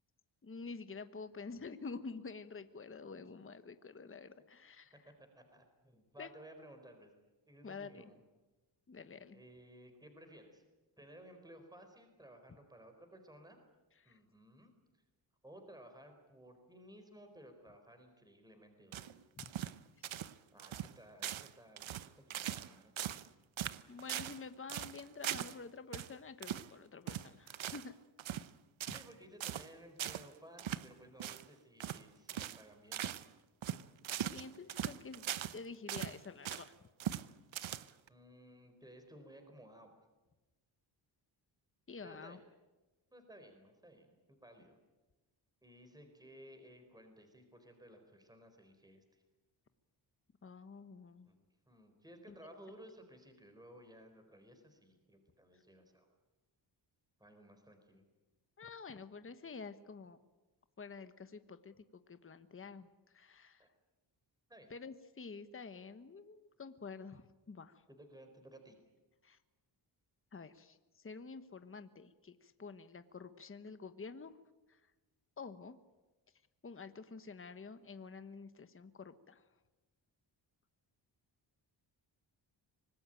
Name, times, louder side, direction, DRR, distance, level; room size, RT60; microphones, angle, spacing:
voice 1, 0.4-4.9 6.2-6.3 7.6-8.0 8.9-9.4 14.0-14.2 19.4-19.5 23.9-28.0 34.3-35.2 35.5-36.7 41.9-42.4 50.4-51.3 58.6-60.2 60.8-62.9 63.1-63.6 64.7-67.8 69.2-69.4 70.3-74.4 74.7-74.8 75.4-75.8 76.6-79.4, left 4 dB, 25° left, 10 dB, 1.2 m, -49 dB
voice 2, 5.0-7.1 7.5-8.2 9.3-10.6 11.0-13.6 14.0-14.7 15.4-19.2 20.5-22.9 28.9-33.2 38.1-39.9 42.0-42.4 43.1-44.8 45.6-49.2 51.3-56.1 57.2-58.1 63.6-63.7 64.5-64.7 67.9-68.8, equal, 10° right, 6 dB, 4.4 m, -57 dB
sound 1, 18.9-19.8 20.0-20.3 20.6-20.9 21.2-21.5 21.8-22.7 23.0-23.3 23.6-24.4 24.7-25.6 25.9-26.1 26.4-26.7 27.1-27.9 28.2-28.5 28.8-29.1 29.4-29.7 30.0-30.3 30.6-30.9 31.2-31.5 31.8-32.0 32.3-32.6 32.9-33.3 33.6-35.6 35.9-36.7 37.0-37.3 37.5-38.1, right 11 dB, 80° right, 1.0 m, -40 dB
25.0 x 19.5 x 9.2 m, 1.1 s
wide cardioid pair, 105°, 46 cm